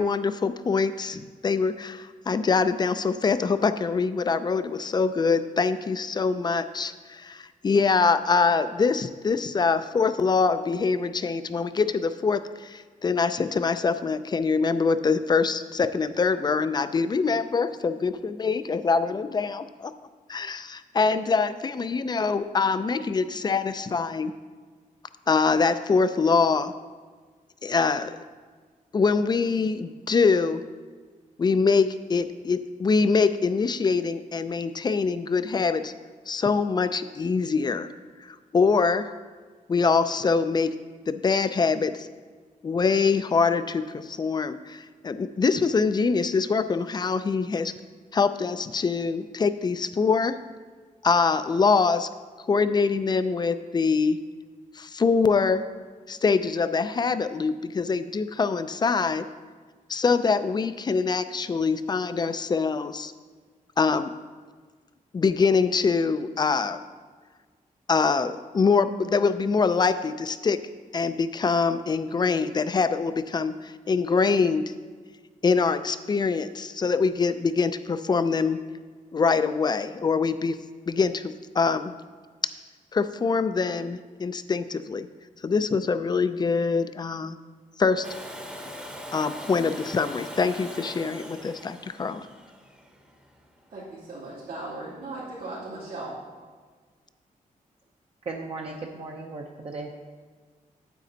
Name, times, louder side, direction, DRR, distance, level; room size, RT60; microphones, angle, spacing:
voice 1, 0.0-19.9 20.3-24.3 25.3-26.7 27.6-28.2 28.9-30.6 31.4-35.9 36.3-37.9 38.2-39.1 39.7-40.7 41.1-42.1 42.6-47.8 48.1-50.4 51.0-52.1 52.5-54.2 54.8-55.6 56.1-59.3 59.9-63.1 63.8-64.1 65.1-66.8 67.9-70.6 70.9-74.7 75.4-78.6 79.1-80.6 80.9-81.9 82.9-85.1 85.4-87.4 87.8-88.1 89.1-92.3, left 4 dB, 30° left, 12 dB, 0.4 m, -24 dB
Domestic sounds home sounds, 88.0-93.8 95.8-95.9, equal, 5° right, 0.8 m, -41 dB
voice 2, 93.7-96.2, right 2 dB, 90° right, -11 dB, 3.0 m, -37 dB
voice 3, 98.3-100.0, right 3 dB, 45° right, 0 dB, 0.7 m, -36 dB
9.3 x 8.4 x 4.0 m, 1.5 s
wide cardioid pair, 150°, 14 cm